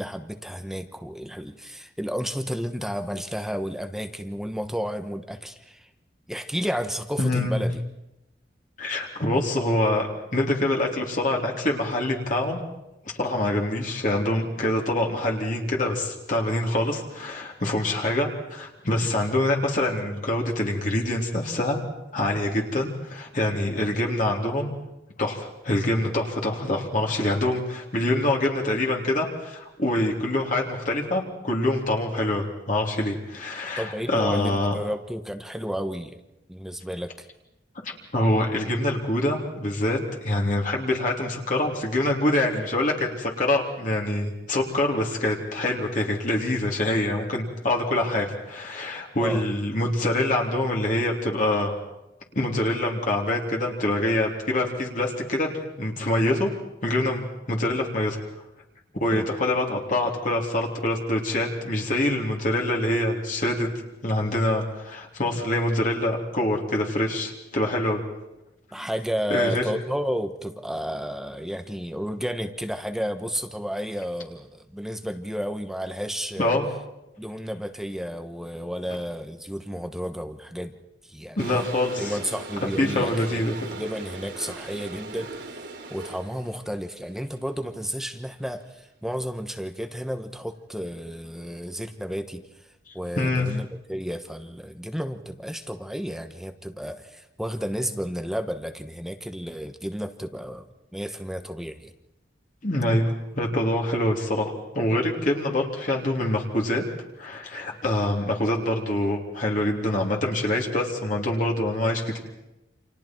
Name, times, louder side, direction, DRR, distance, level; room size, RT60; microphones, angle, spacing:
voice 1, 0.0-5.9 6.3-7.8 33.8-36.2 36.5-37.3 49.2-49.4 59.0-59.3 68.7-76.5 77.2-80.7 81.0-81.4 82.0-83.4 83.7-85.6 85.9-92.6 92.9-100.7 100.9-101.9, equal, 5° right, 7 dB, 1.1 m, -32 dB
voice 2, 7.2-7.6 8.8-10.1 10.3-12.6 13.2-21.8 22.1-24.7 25.2-34.7 38.1-51.7 52.3-55.5 55.8-56.5 56.8-58.2 59.0-63.7 64.0-68.0 69.3-69.6 76.4-76.7 81.4-82.1 82.8-83.5 93.2-93.5 102.6-106.8 107.2-112.2, left 1 dB, 50° left, 0 dB, 3.3 m, -25 dB
Toilet flush, 81.4-86.6, right 3 dB, 80° right, 3.3 m, -39 dB
29.5 x 27.5 x 4.6 m, 0.92 s
head